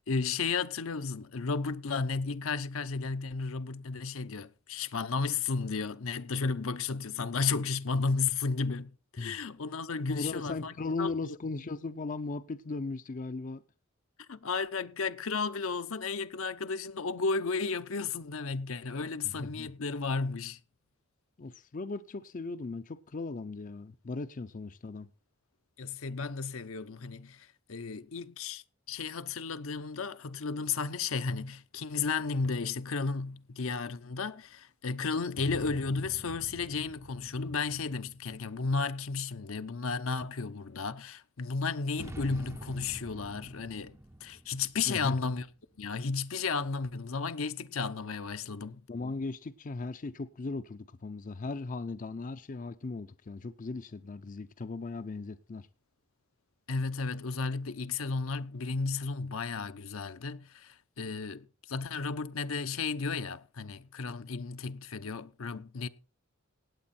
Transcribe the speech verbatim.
e, şeyi hatırlıyor musun? Robert'la Ned ilk karşı karşıya geldiklerinde Robert Ned'e şey diyor. Şişmanlamışsın diyor. Ned de şöyle bir bakış atıyor. Sen daha çok şişmanlamışsın gibi. Ondan sonra Sonra gülüşüyorlar sen falan. kralınla nasıl konuşuyorsun falan muhabbeti dönmüştü galiba. Aynen, ya kral bile olsan en yakın arkadaşınla o goy goyu yapıyorsun demek yani. Öyle bir samimiyetleri varmış. Of, Robert çok seviyordum ben. Çok kral adamdı ya. Baratheon sonuçta adam. Ya se- ben de seviyordum hani e, ilk şey hatırladığımda hatırladığım sahne şey hani King's Landing'de işte kralın diyarında e, kralın eli ölüyordu ve Cersei ile Jaime konuşuyordu. Ben şey demiştim kendi kendime, bunlar kim şimdi? Bunlar ne yapıyor burada? Bunlar neyin ölümünü konuşuyorlar? Hani hiçbir Hı şey hı. anlamıyordum ya. Hiçbir şey anlamıyordum. Zaman geçtikçe anlamaya başladım. Zaman geçtikçe her şey çok güzel oturdu kafamıza. Her hanedana, her şeye hakim olduk yani. Çok güzel işlediler diziyi. Kitaba bayağı benzettiler. Evet, evet, özellikle ilk sezonlar, birinci sezon bayağı güzeldi. Ee, zaten Robert ne de şey diyor ya hani kralın elini teklif ediyor. Rob, ne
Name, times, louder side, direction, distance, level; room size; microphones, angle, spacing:
voice 1, 0.1-11.4 14.2-20.6 25.8-45.5 45.8-48.8 56.7-65.9, left 4 dB, 70° left, 0.7 m, -33 dB
voice 2, 10.1-13.6 19.4-19.7 21.4-25.1 44.9-45.3 48.9-55.7, left 3 dB, 40° left, 0.5 m, -38 dB
sound 1, 35.3-39.0 41.9-45.7, right 1 dB, 15° right, 0.5 m, -47 dB
17.0 x 8.4 x 4.2 m
head